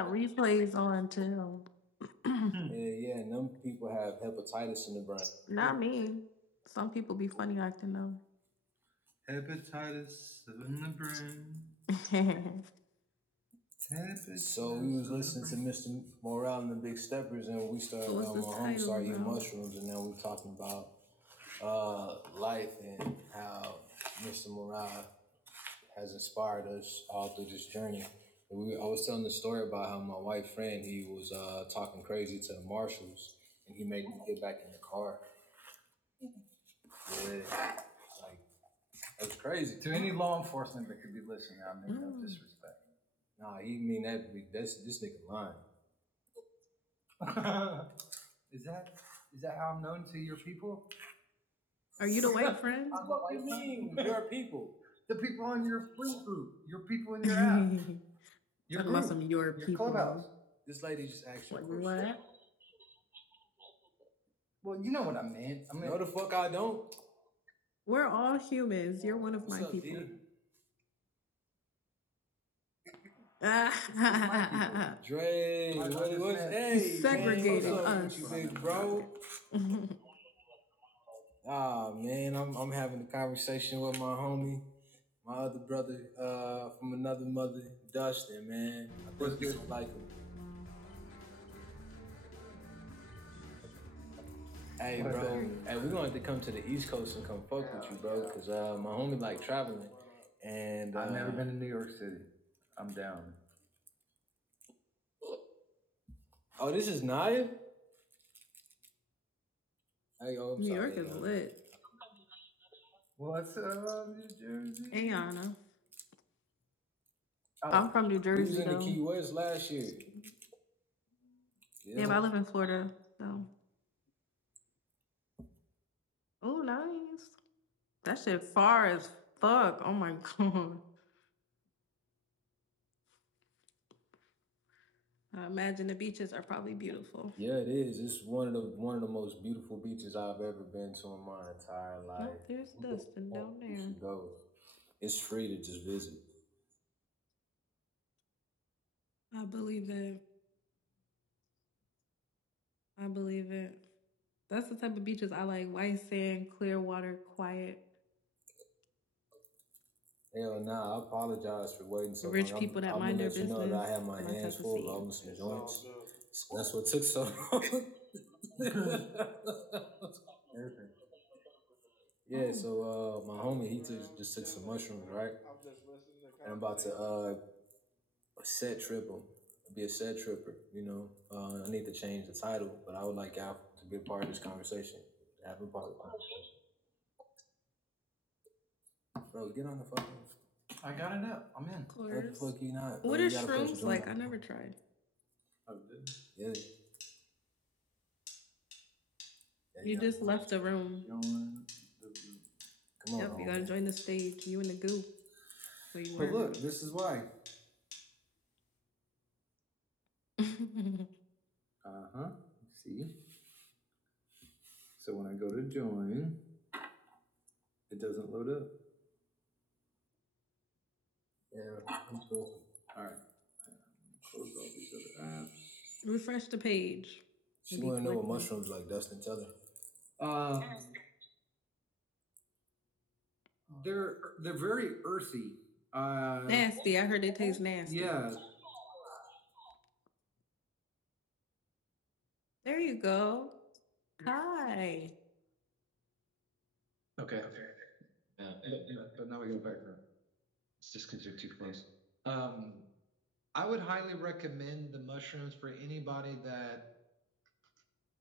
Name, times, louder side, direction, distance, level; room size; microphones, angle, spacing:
voice 1, 0.0-1.7 2.0-2.5 5.5-6.2 6.7-8.2 11.9-12.6 18.1-19.5 39.9-40.2 41.9-42.4 52.0-52.9 57.2-58.0 58.8-60.2 61.5-62.2 67.9-69.8 73.4-74.9 76.7-78.1 78.7-78.9 79.5-80.0 95.3-95.7 110.6-111.5 114.9-115.5 117.7-119.0 122.0-122.9 123.2-123.5 126.4-127.3 128.0-129.1 129.4-130.8 135.3-137.3 142.2-144.0 149.3-150.2 153.0-153.7 154.5-157.7 162.2-163.8 164.2-165.0 172.3-172.6 192.0-192.3 193.0-194.7 199.8-201.1 203.2-205.0 205.9-206.6 210.4-211.1 226.0-227.2 227.7-228.5 236.5-238.1 242.7-243.5 244.2-245.1, left 5 dB, 60° left, 0.5 m, -34 dB
voice 2, 2.5-5.3 5.6-5.8 7.3-7.5 9.3-11.7 13.9-20.9 21.2-25.1 25.5-28.1 28.5-33.3 33.7-35.8 36.2-36.3 36.9-38.4 38.9-42.7 43.4-45.6 47.2-51.1 52.1-54.7 55.1-57.6 58.7-59.1 59.6-60.2 60.7-62.2 62.6-63.2 63.6-63.7 64.6-67.0 69.0-70.1 74.1-79.4 80.5-80.6 81.1-84.6 85.2-88.9 89.2-90.0 94.8-99.9 100.4-102.3 102.8-103.3 105.2-105.4 106.5-107.6 110.2-111.3 112.0-112.9 113.2-115.3 117.6-117.8 118.3-120.0 121.8-122.3 122.6-122.8 137.4-142.4 142.7-142.8 143.3-144.3 144.6-146.2 160.3-165.8 166.3-168.2 168.5-170.9 171.3-171.4 172.3-175.4 176.4-177.4 178.4-179.2 179.6-185.0 185.4-186.5 189.1-190.3 190.7-194.2 195.7-196.7 199.7-200.4 201.0-202.4 203.0-203.7 205.5-207.3 211.8-212.4 212.7-213.7 214.6-216.4 216.7-216.9 217.9-218.7 221.5-223.2 223.7-223.8 224.2-226.0 227.6-229.5 230.2-231.1 233.7-235.6 235.9-236.9 237.4-237.6 237.9-239.7, right 1 dB, 10° right, 0.8 m, -39 dB
voice 3, 73.0-73.4 78.4-79.1 97.6-98.4 98.7-100.3 165.2-166.2 173.3-177.4, left 1 dB, 15° left, 1.0 m, -53 dB
sound 1, 88.9-97.4, equal, 80° left, 2.3 m, -50 dB
sound 2, 196.1-202.7 203.1-205.8 206.0-208.7, left 4 dB, 40° left, 3.5 m, -50 dB
voice 4, 247.2-247.9 248.4-250.0 250.8-251.8 252.2-252.8 253.5-256.8, right 3 dB, 65° right, 1.2 m, -41 dB
19.5 x 8.5 x 2.7 m
head